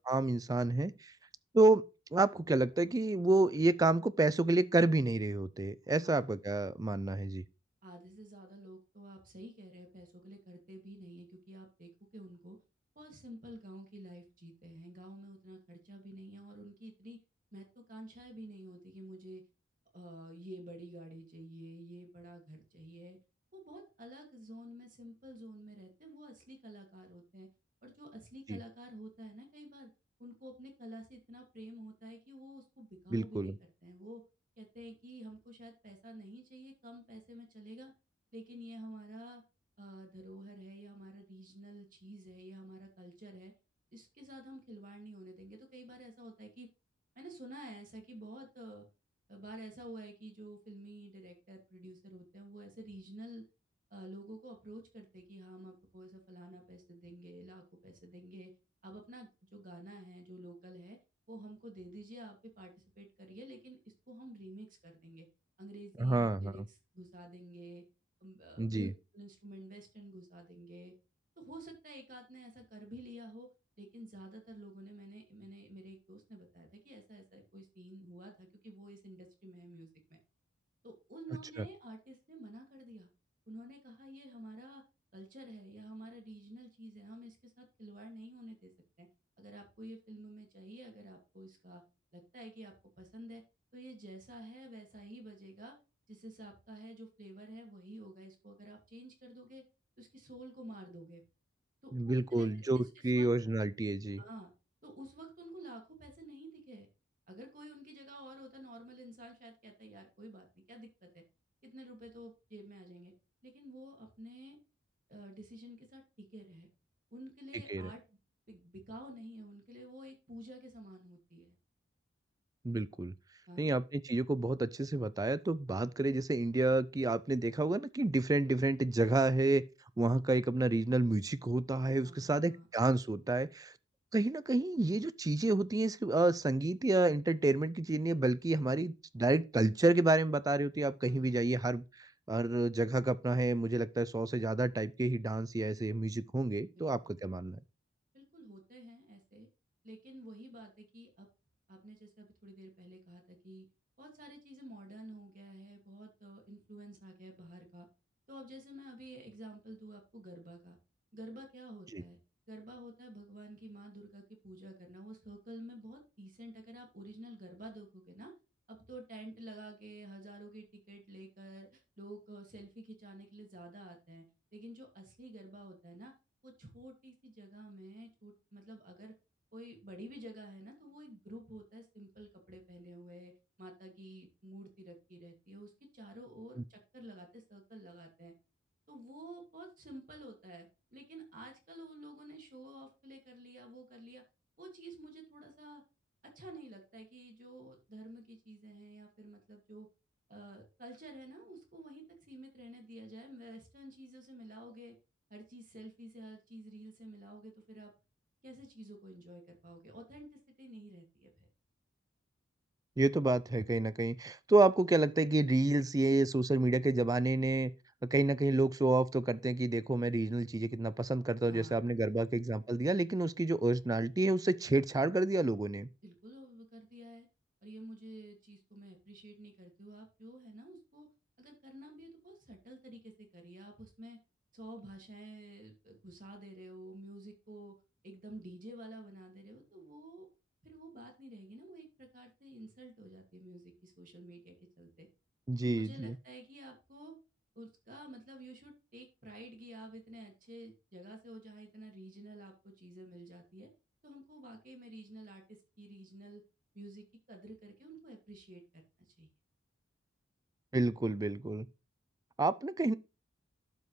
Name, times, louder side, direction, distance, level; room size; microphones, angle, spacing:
voice 1, 0.1-1.1 1.5-1.8 2.1-7.4 28.5-28.6 33.1-33.5 66.0-66.5 68.6-68.9 101.9-104.2 117.7-117.9 122.6-123.1 123.6-129.6 130.0-133.7 134.1-147.6 161.9-162.0 213.0-217.7 218.1-225.9 245.5-246.2 260.7-261.7 262.4-262.9, right 2 dB, 20° right, 0.4 m, -30 dB
voice 2, 7.8-12.6 13.0-17.2 17.5-19.4 19.9-23.2 23.5-27.5 27.8-29.9 30.2-34.2 34.6-37.9 38.3-39.4 39.8-43.5 43.9-46.7 47.2-48.8 49.3-53.4 53.9-58.5 58.8-61.0 61.3-65.3 65.6-67.8 68.2-70.9 71.4-73.5 73.8-80.2 80.8-83.1 83.5-84.8 85.1-88.7 89.0-89.1 89.4-91.8 92.1-93.4 93.7-95.7 96.1-99.6 100.0-101.2 101.8-103.3 104.1-104.5 104.8-106.9 107.3-111.2 111.6-113.1 113.4-114.6 115.1-116.7 117.1-118.2 118.5-121.6 123.5-123.7 132.0-132.7 141.0-141.4 146.8-146.9 148.1-149.5 149.8-151.3 151.7-153.7 154.0-157.9 158.3-160.8 161.1-162.2 162.5-168.3 168.7-174.2 174.5-176.1 176.4-179.1 179.5-183.3 183.6-188.3 188.9-194.2 194.6-195.8 196.4-199.9 200.3-204.9 205.3-207.9 208.4-210.3 210.6-211.5 221.5-221.8 226.0-227.3 227.6-231.1 231.4-234.2 234.5-237.7 238.0-240.3 240.6-245.1 245.6-247.1 247.6-253.7 254.0-256.4 256.7-259.3, right 1 dB, 45° right, 2.4 m, -51 dB
12.0 x 5.3 x 3.2 m
head